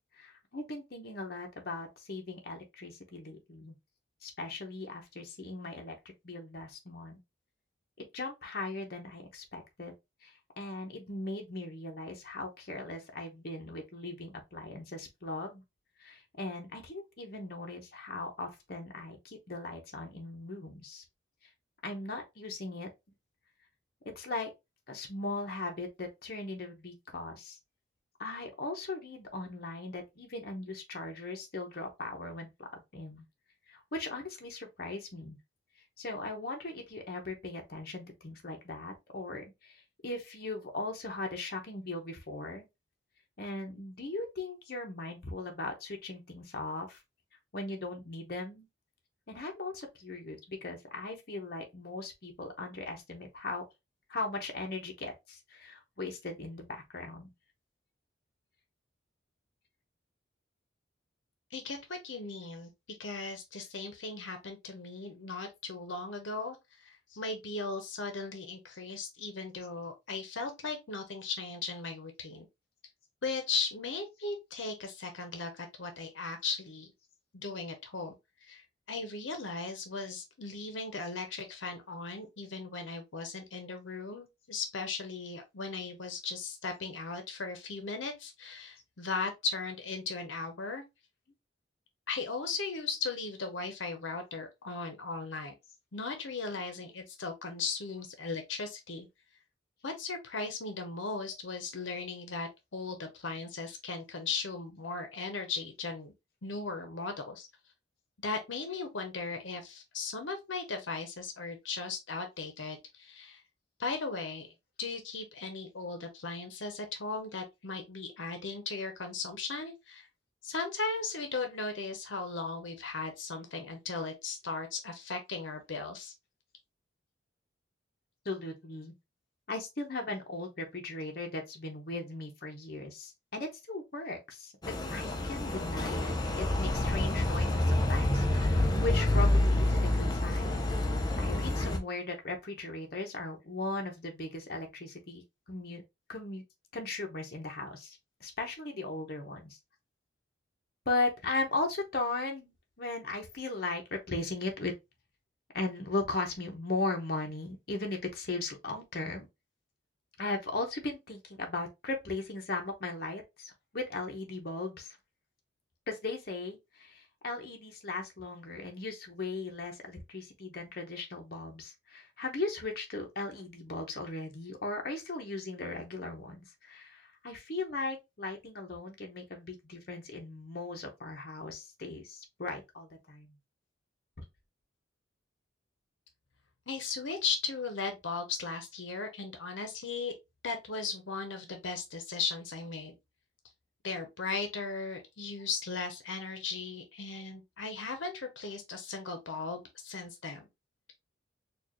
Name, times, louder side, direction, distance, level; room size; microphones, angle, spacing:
voice 1, 0.2-3.7 4.2-5.9 6.2-7.2 8.0-9.9 10.2-15.6 16.0-21.0 21.8-22.9 24.0-24.5 24.9-27.6 28.2-33.2 33.7-35.4 36.0-42.7 43.4-47.0 47.5-48.7 49.3-53.7 54.1-57.3 128.2-128.9 129.5-140.6 141.2-145.2 145.5-145.8 146.1-146.4 146.7-149.6 150.9-152.5 152.8-154.7 155.5-159.3 160.2-165.0 165.9-183.3, left 2 dB, 55° left, 0.8 m, -38 dB
voice 2, 61.5-62.7 63.0-66.6 66.8-72.4 73.2-76.9 77.3-78.1 78.4-90.8 92.1-95.5 95.9-99.1 99.8-106.1 106.4-107.5 108.2-113.4 113.8-114.5 114.8-120.1 120.4-126.1 186.7-190.1 190.4-192.9 193.8-200.5, left 4 dB, 85° left, 0.8 m, -37 dB
sound 1, 134.6-141.8, left 1 dB, 20° left, 0.5 m, -28 dB
4.4 x 2.4 x 2.9 m
head